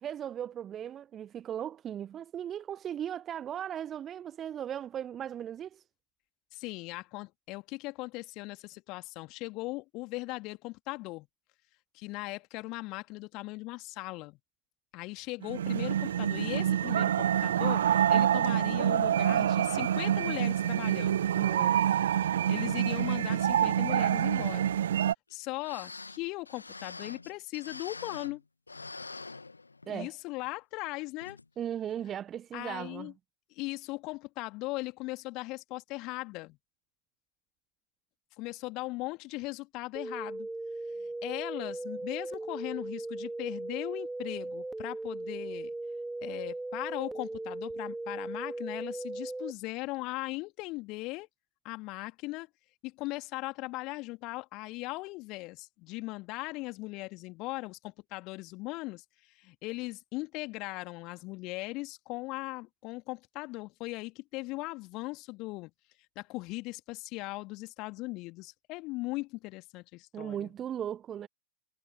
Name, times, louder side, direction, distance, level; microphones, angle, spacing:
voice 1, 0.0-5.8 21.3-21.8 29.9-30.1 31.6-33.1 70.1-71.3, right 10 dB, 25° right, 1.1 m, -37 dB
voice 2, 6.5-11.3 11.9-14.4 14.9-21.3 22.5-24.8 25.3-28.4 29.9-31.4 32.5-33.1 33.6-36.6 38.4-40.5 41.2-45.7 46.2-51.3 51.6-52.5 52.8-59.0 59.4-65.7 66.2-70.5, left 22 dB, 40° left, 2.2 m, -38 dB
sound 1, 15.4-25.1, right 10 dB, 65° right, 1.1 m, -27 dB
Inflating Balloon, 25.3-25.4 25.6-28.4 28.7-30.0 30.4-30.5 31.2-31.4 31.9-32.0, left 3 dB, 80° left, 2.0 m, -45 dB
sound 2, 39.9-49.5, right 2 dB, 5° right, 2.2 m, -38 dB
figure-of-eight pair, 90°, 0 cm